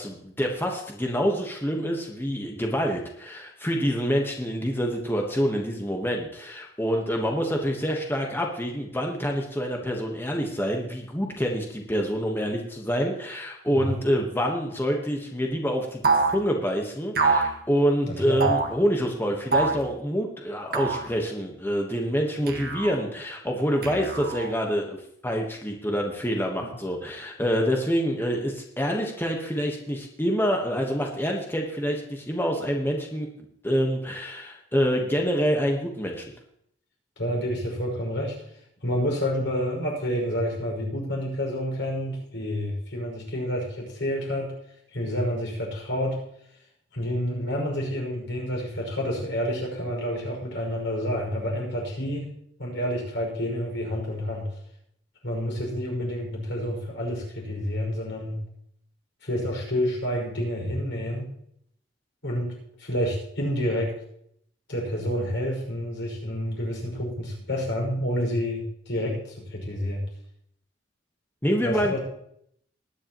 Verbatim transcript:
der fast genauso schlimm ist wie Gewalt für diesen Menschen in dieser Situation, in diesem Moment. Und äh, man muss natürlich sehr stark abwägen, wann kann ich zu einer Person ehrlich sein, wie gut kenne ich die Person, um ehrlich zu sein, und äh, wann sollte ich mir lieber auf die Zunge beißen und äh, Honig aufs Maul, vielleicht auch Mut aussprechen, äh, den Menschen motivieren, obwohl du weißt, dass er gerade falsch liegt oder einen Fehler macht. So. Äh, deswegen äh, ist Ehrlichkeit vielleicht nicht immer, also macht Ehrlichkeit vielleicht nicht immer aus einem Menschen äh, äh, generell einen guten Menschen. Da gebe ich dir vollkommen recht. Und man muss halt über abwägen, sage ich mal, wie gut man die Person kennt, wie viel man sich gegenseitig erzählt hat, wie sehr man sich vertraut. Und je mehr man sich eben gegenseitig vertraut, desto ehrlicher kann man, glaube ich, auch miteinander sein. Aber Empathie und Ehrlichkeit gehen irgendwie Hand in Hand. Man muss jetzt nicht unbedingt eine Person für alles kritisieren, sondern vielleicht auch stillschweigend Dinge hinnehmen und vielleicht indirekt der Person helfen, sich in gewissen Punkten zu bessern, ohne sie direkt zu kritisieren. Nehmen wir mal,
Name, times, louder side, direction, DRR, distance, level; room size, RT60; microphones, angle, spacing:
voice 1, 0.0-16.0 16.3-25.0 25.2-33.3 33.6-36.2 71.4-72.0, equal, 10° left, 1 dB, 1.3 m, -26 dB
voice 2, 13.7-14.0 18.0-18.4 26.6-26.7 37.2-38.4 38.8-44.5 44.9-46.2 46.9-52.3 52.6-54.5 55.2-58.4 59.2-61.3 62.2-62.5 62.8-63.9 64.7-70.0 71.6-72.0, equal, 85° left, -1 dB, 5.8 m, -29 dB
sound 1, 16.0-16.4 17.1-17.5 18.4-18.7 19.5-19.8 20.7-21.1 22.5-23.0 23.8-24.5, right 4 dB, 55° right, 1.4 m, -24 dB
20.0 x 9.9 x 3.0 m, 0.71 s
head